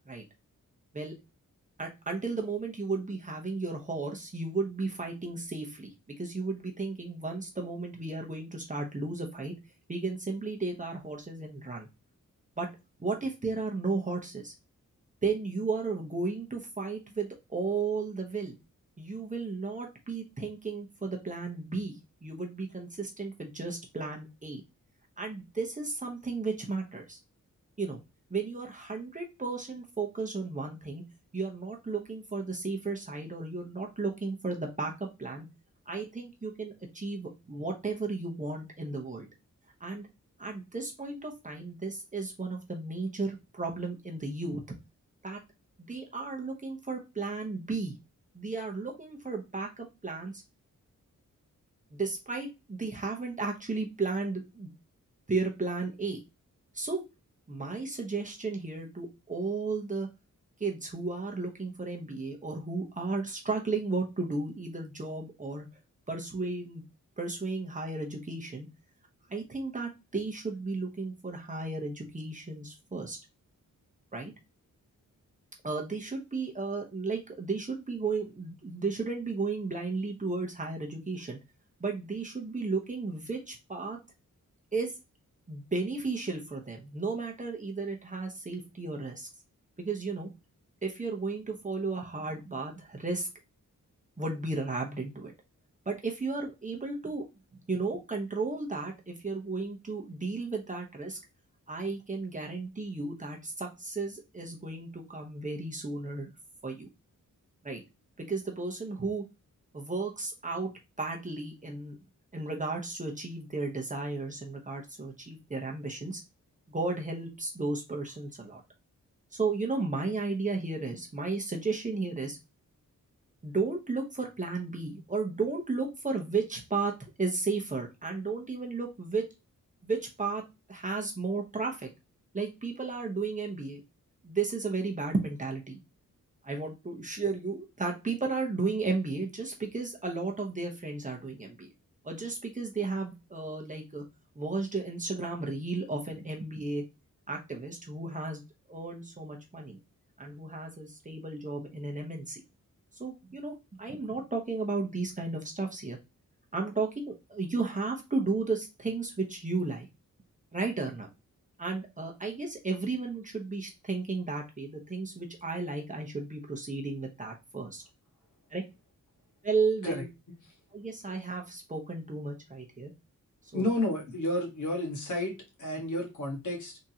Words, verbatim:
right? Well, un- until the moment you would be having your horse, you would be fighting safely, because you would be thinking, once the moment we are going to start lose a fight, we can simply take our horses and run. But what if there are no horses? Then you are going to fight with all the will. You will not be thinking for the plan B. You would be consistent with just plan A. And this is something which matters. You know, when you are one hundred percent focused on one thing, you are not looking for the safer side, or you're not looking for the backup plan. I think you can achieve whatever you want in the world. And at this point of time, this is one of the major problem in the youth, that they are looking for plan B. They are looking for backup plans despite they haven't actually planned their plan A. So, my suggestion here to all the kids who are looking for M B A, or who are struggling what to do, either job or pursuing pursuing higher education, I think that they should be looking for higher educations first, right? Uh, they should be uh, like they should be going they shouldn't be going blindly towards higher education, but they should be looking which path is beneficial for them, no matter either it has safety or risks. Because you know, if you're going to follow a hard path, risk would be wrapped into it. But if you are able to, you know, control that, if you're going to deal with that risk, I can guarantee you that success is going to come very sooner for you, right? Because the person who works out badly in in regards to achieve their desires, in regards to achieve their ambitions, God helps those persons a lot. So, you know, my idea here is, my suggestion here is, don't look for plan B, or don't look for which path is safer, and don't even look which which path has more traffic. Like, people are doing M B A. This is a very bad mentality. I want to share you that people are doing M B A just because a lot of their friends are doing M B A, or just because they have uh, like uh, watched an Instagram reel of an M B A activist who has earned so much money and who has a stable job in an M N C. So, you know, I'm not talking about these kind of stuffs here. I'm talking, you have to do the things which you like, right, Arnab? And uh, I guess everyone should be thinking that way. The things which I like, I should be proceeding with that first. Right? Well, well, Correct. I guess I have spoken too much right here. So, No, no, your your insight and your context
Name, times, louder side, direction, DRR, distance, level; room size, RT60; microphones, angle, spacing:
voice 1, 1.8-9.5 9.9-11.9 12.6-12.7 13.0-14.5 15.2-18.6 19.0-24.6 25.2-27.2 27.8-28.0 28.3-31.0 31.3-35.5 35.9-39.3 39.8-40.1 40.4-44.6 45.2-45.4 45.9-47.9 48.3-50.3 51.9-54.7 55.3-56.2 56.7-57.0 57.5-60.1 60.6-65.7 66.1-66.8 67.2-68.7 69.3-73.2 74.1-74.3 75.6-81.4 81.8-84.0 84.7-84.9 85.5-89.3 89.8-90.3 90.8-93.3 94.2-95.3 95.9-97.2 97.7-101.2 101.7-106.3 106.6-106.9 107.6-107.8 108.2-109.2 109.7-110.7 111.0-112.0 112.3-116.2 116.7-118.6 119.3-122.4 123.4-126.9 127.2-129.3 129.8-130.4 130.7-131.9 132.3-133.8 134.2-135.8 136.4-141.7 142.0-144.0 144.4-146.8 147.3-148.4 148.7-149.8 150.2-152.4 153.0-156.0 156.5-159.9 160.5-161.1 161.6-167.8 168.5-168.6 169.4-170.0 170.7-172.9 173.5-173.7, right 3 dB, 25° right, 0 dB, 0.8 m, -34 dB
voice 2, 173.5-176.8, left 1 dB, 65° left, 0 dB, 1.4 m, -31 dB
3.7 x 2.8 x 2.8 m, 0.25 s
wide cardioid pair, 100°, 32 cm